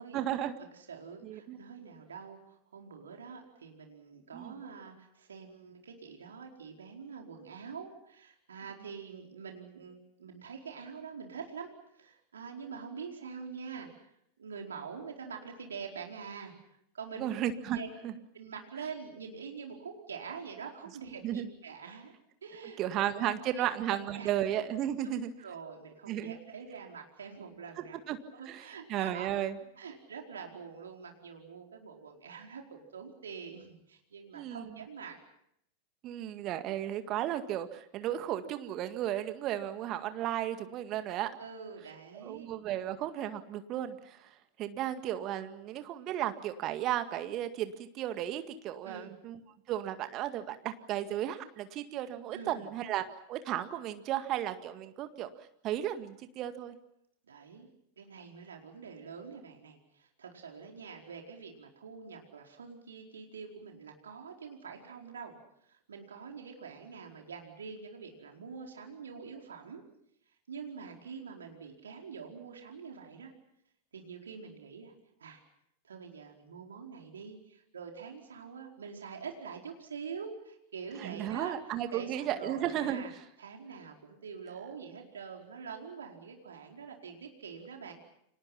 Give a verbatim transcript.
Ôi, thật sự, Nhiều ha. nói nào đâu, hôm bữa đó thì mình Ừm. có, a, xem cái chị đó chị bán, a, quần áo, à, thì mình, ừm, mình thấy cái áo đó mình thích lắm, à, nhưng mà hông biết sao nha, người mẫu người ta mặc lên thì đẹp bạn à, còn mình Rồi mình còn về mình mặc lên nhìn y như một khúc chả vậy đó, không đẹp gì cả. Kiểu, Mình hàng hàng trên mạng, hàng ngoài đời ấy. đúng rồi, mình không dám lấy ra mặc thêm một lần nào nữa. Trời Đó, ơi! rất là buồn luôn, mặc dù mua cái bộ quần áo đó cũng tốn tiền, nhưng mà không Ừm. dám mặc. Ừm, giời ơi, thế quá là, kiểu, cái nỗi khổ chung của cái người những người mà mua hàng online như chúng mình luôn rồi á. Ừ, Ừ, đấy. mua về mà không thể mặc được luôn. Thế đa kiểu, à, thế nhưng không biết là, kiểu, cái, a, cái tiền chi tiêu đấy ấy thì, kiểu, ờ, Ừm. ừm, thường là bạn đã bao giờ bạn đặt cái giới hạn là chi tiêu cho mỗi tuần Ừm. hay là mỗi tháng của mình chưa? Hay là, kiểu, mình cứ, kiểu, thấy là mình chi tiêu thôi? Đấy, cái này mới là vấn đề lớn này bạn này. Thật sự đó nha, về cái việc mà thu nhập và phân chia chi tiêu của mình là có chứ hông phải không đâu. Mình có những cái khoản nào mà dành riêng cho cái việc là mua sắm nhu yếu phẩm. Nhưng mà khi mà mình bị cám dỗ mua sắm như vậy đó, thì nhiều khi mình nghĩ là, à, thôi bây giờ mình mua món này đi, rồi tháng sau á, mình xài ít lại chút xíu, kiểu vậy đó. Đó, ai cũng Để nghĩ xong vậy rồi luôn. ha, tháng nào cũng tiêu lố vậy hết trơn, nó lấn vào những cái khoản đó là tiền tiết kiệm đó bạn.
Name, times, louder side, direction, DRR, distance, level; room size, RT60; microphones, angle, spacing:
voice 1, 0.1-0.5 1.2-1.6 4.3-4.5 17.2-17.8 18.0-18.1 21.2-21.5 22.8-25.3 26.1-26.4 27.8-28.2 28.5-29.6 34.3-34.8 36.0-41.3 42.1-44.3 44.6-49.4 49.7-55.3 55.6-56.8 81.0-83.2, right 11 dB, 35° right, 9 dB, 1.9 m, -34 dB
voice 2, 0.7-14.1 14.4-17.4 17.7-17.9 18.3-22.1 22.4-22.8 23.2-24.4 25.4-29.3 29.8-35.2 41.4-42.5 48.8-49.1 52.3-52.7 57.3-57.7 58.0-65.3 65.7-69.8 70.5-73.3 73.9-74.9 75.2-75.4 75.8-81.6 81.9-83.1 83.4-87.9, right 6 dB, 70° right, 2 dB, 4.7 m, -45 dB
30.0 x 25.5 x 5.9 m, 0.75 s
figure-of-eight pair, 90°, 0 cm